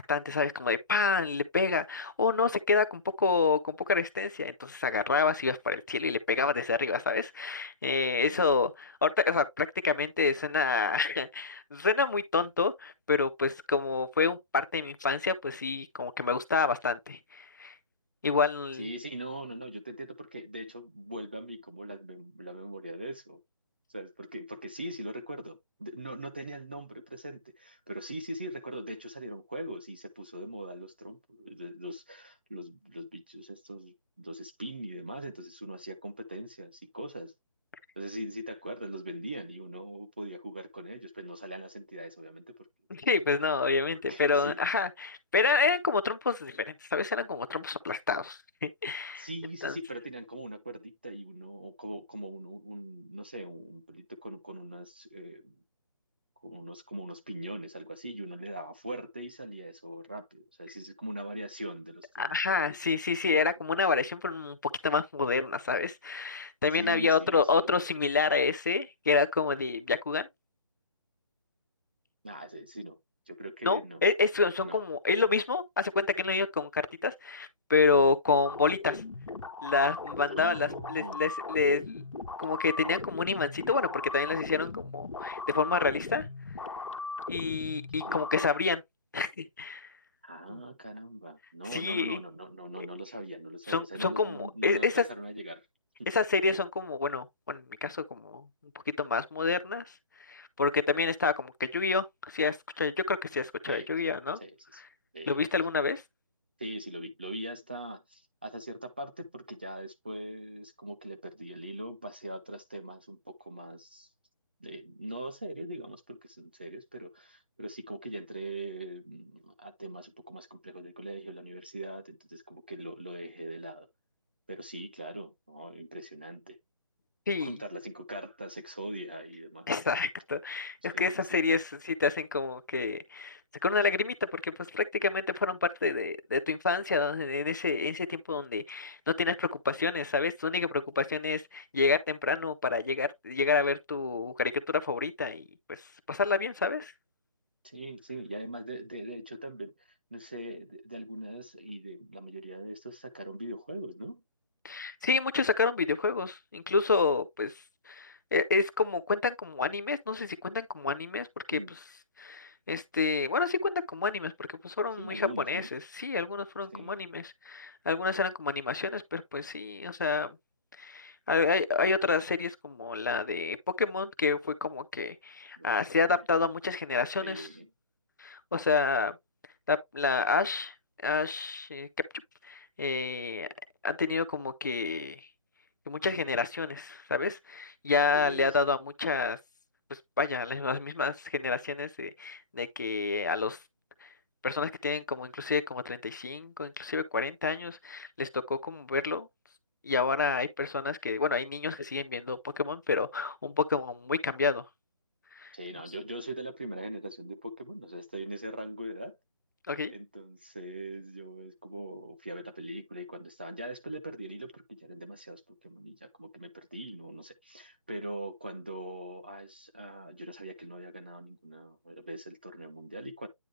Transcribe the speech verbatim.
impactante, ¿sabes? Como de ¡pam! Le pega, o no, se queda con poco, con poca resistencia, entonces agarrabas, ibas para el cielo y le pegabas desde arriba, ¿sabes? Eh, eso, ahorita, o sea, prácticamente suena, suena muy tonto, pero pues como fue un parte de mi infancia, pues sí, como que me gustaba bastante. Igual, Sí, sí, no, no, no, yo te entiendo porque de hecho vuelve a mí como la, mem- la memoria de eso. ¿Sabes? Porque, porque sí, sí lo recuerdo. De- No, no tenía el nombre presente, pero sí, sí, sí, recuerdo. De hecho salieron juegos y se puso de moda los trompos, de- los, los, los bichos estos, los spin y demás. Entonces uno hacía competencias y cosas. Entonces sí, sí te acuerdas, los vendían y uno podía jugar con ellos, pues no salían las entidades, obviamente, porque, sí, pues no, obviamente, porque pero, sí. ajá, pero eran como trompos diferentes, ¿sabes? Eran como trompos aplastados. Sí, sí, sí, Entonces, pero tenían como una cuerdita y uno, o como, como uno, un, no sé, un pelito con, con unas, eh, como unos, como unos piñones, algo así, y uno le daba fuerte y salía eso rápido. O sea, sí, es como una variación de los trompos. ajá, sí, sí, sí, era como una variación, pero un poquito más moderna, ¿sabes? También Sí, había sí, otro, otro sí. similar a ese, que era como de Byakugan. Ah, sí, sí, no. Yo creo que No, no, es, es- son no. como, es lo mismo, hace cuenta que no iba con cartitas, pero con bolitas. Las mandaban, las, les, les, les- como que tenían como un imancito, bueno, porque también las hicieron como de forma realista, y, y como que se abrían. Ah, caramba. No, no, no, no, Sí, no, no, no, no, no lo sabía, no lo sabía. son, Ese son no, no, como, no e- me esas, alcanzaron a llegar. esas series son como, bueno, bueno, en mi caso como un poquito más modernas, porque también estaba como que Yu-Gi-Oh! Sí, has escuchado- yo creo que sí has escuchado de Sí, Yu-Gi-Oh!, ¿no? sí, sí, sí. ¿Lo Sí, viste claro, sí. alguna vez? Sí, sí lo vi. Lo vi hasta, hasta cierta parte porque ya después como que le perdí el hilo, pasé a otros temas un poco más, de, no serios, digamos, porque son serios, pero, pero sí como que ya entré mm, a temas un poco más complejos del colegio, la universidad, entonces como que lo, lo dejé de lado. Pero sí, claro, no, impresionante. Sí, Juntar las cinco cartas, Exodia y demás. exacto. Es que Sí, sí, esas sí. series sí te hacen como que sacar una lagrimita porque pues prácticamente fueron parte de, de tu infancia, donde- en ese, en ese tiempo donde no tienes preocupaciones, ¿sabes? Tu única preocupación es llegar temprano para llegar, llegar a ver tu caricatura favorita y pues pasarla bien, ¿sabes? Sí, sí, y además de, de, de hecho también, no sé, de, de algunas y de la mayoría de estos sacaron videojuegos, ¿no? Sí, muchos sacaron videojuegos, incluso pues e- es como cuentan como animes, no sé si cuentan como animes porque Mm, pues este, bueno, sí cuentan como animes porque pues fueron sí, muy algunos, ¿no? japoneses, sí, algunos fueron como Sí. animes, algunas eran como animaciones, pero pues sí, o sea, hay, hay hay otras series como la de Pokémon que fue como que ah, se ha adaptado a muchas generaciones, Sí. o sea, la, la Ash, Ash eh, Ketchum, eh, ha tenido como que, que muchas generaciones, ¿sabes? Ya le ha Sí, dado a sí. muchas, pues vaya, las, las mismas generaciones de, de que a los personas que tienen como inclusive como treinta y cinco inclusive cuarenta años, les tocó como verlo. Y ahora hay personas que, bueno, hay niños que siguen viendo Pokémon, pero un Pokémon muy cambiado. Sí, no, yo, yo soy de la primera generación de Pokémon, o sea, estoy en ese rango de edad. ¿Ok? Entonces yo es como fui a ver la película y cuando estaban, ya después le perdí el hilo porque ya eran demasiados Pokémon y ya como que me perdí, no, no sé. Pero cuando Ash, ah, yo no sabía que él no había ganado ninguna vez el torneo mundial y cuando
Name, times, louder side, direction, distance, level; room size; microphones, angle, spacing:
voice 1, 0.1-8.7 9.0-17.7 18.2-18.8 42.9-49.3 49.6-49.8 62.2-70.3 73.6-79.0 79.6-82.0 82.4-86.3 87.3-88.8 89.1-89.9 90.5-90.6 91.7-92.2 93.7-95.0 96.1-98.4 99.0-99.8 100.3-104.4 105.3-106.0 127.3-127.5 129.7-145.4 145.7-145.8 146.1-146.9 154.6-157.5 157.9-161.6 162.2-170.4 170.8-177.5 178.2-179.2 179.7-180.7 181.0-181.9 182.4-183.5 183.8-185.2 185.9-189.4 190.2-193.6 194.0-194.1 194.4-199.3 199.8-204.6 205.4-205.5 209.7-209.9, left 4 dB, 35° left, 0.5 m, -28 dB
voice 2, 18.7-23.4 23.9-37.3 38.0-42.5 43.9-44.9 49.2-55.6 56.4-62.3 62.6-62.8 63.4-63.5 66.7-67.8 72.2-73.0 73.3-74.1 74.6-74.8 80.4-81.2 88.1-88.3 90.2-95.7 96.0-96.1 103.7-104.1 104.4-104.8 105.1-105.4 106.6-114.1 114.6-123.9 124.5-126.6 127.4-129.8 130.8-131.5 147.6-154.2 161.5-161.7 165.0-165.7 166.7-167.0 175.6-175.7 177.2-177.7 188.1-188.7 205.5-209.2 209.9-223.3, right 1 dB, 20° right, 0.4 m, -41 dB
sound 1, 78.5-88.5, left 4 dB, 70° left, 1.2 m, -38 dB
9.2 x 3.3 x 3.4 m
figure-of-eight pair, 160°, 17 cm